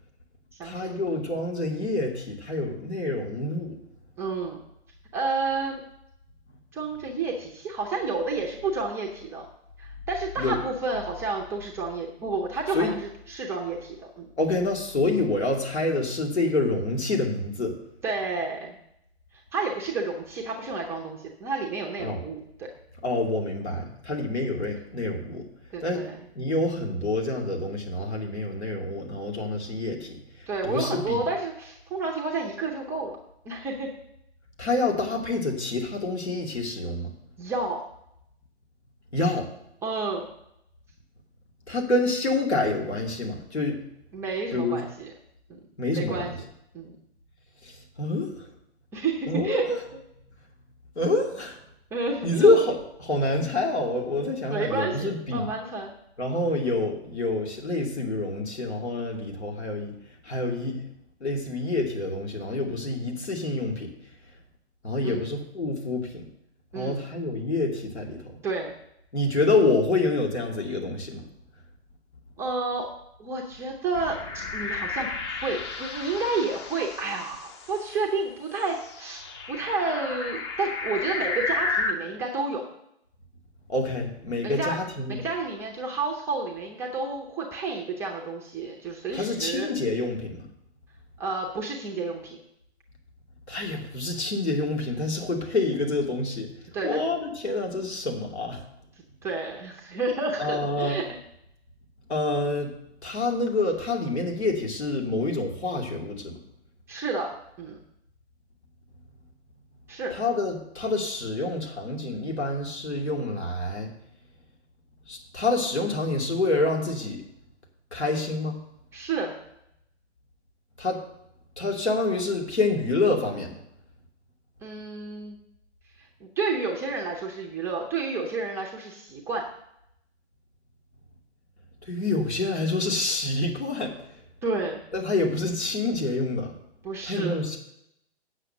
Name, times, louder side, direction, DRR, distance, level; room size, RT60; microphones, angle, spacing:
voice 1, 0.6-3.8 10.4-10.6 12.7-12.9 14.4-17.8 22.0-22.2 23.0-25.5 25.8-26.0 26.3-31.2 34.6-37.1 39.1-39.5 41.7-43.8 44.5-44.8 45.8-46.3 47.6-48.5 49.3-49.8 51.0-51.6 52.2-55.5 56.2-59.9 60.2-60.8 61.2-63.9 64.8-66.3 66.7-68.4 69.1-71.2 83.7-85.2 89.1-90.4 93.5-96.5 96.8-98.7 100.4-101.0 102.1-102.7 103.0-106.4 110.1-113.9 115.1-117.2 117.9-118.6 120.8-121.0 121.6-123.5 131.8-134.1 134.9-136.5 137.0-137.6, left 2 dB, 70° left, 0 dB, 2.6 m, -27 dB
voice 2, 4.2-4.6 5.1-5.8 6.7-9.5 9.8-14.3 18.0-18.8 19.5-22.7 25.7-26.2 30.5-33.2 33.5-33.9 37.4-37.8 39.8-40.3 44.1-45.1 45.5-45.6 45.9-46.3 46.7-47.0 48.9-49.7 51.9-52.6 54.1-55.9 65.0-65.3 66.7-67.0 68.4-68.7 72.4-72.9 73.2-75.1 75.4-79.2 79.5-82.6 84.4-84.8 85.1-89.7 91.2-92.4 96.7-97.1 99.2-101.2 106.9-107.8 109.9-110.1 118.9-119.3 124.6-125.4 126.0-129.4 134.4-134.8 136.8-137.4, right 3 dB, 5° right, -1 dB, 0.6 m, -30 dB
sound 1, 73.9-77.9 78.8-81.9, left 4 dB, 25° left, 0.8 m, -32 dB
8.2 x 6.3 x 7.7 m, 0.77 s
figure-of-eight pair, 125°, 34 cm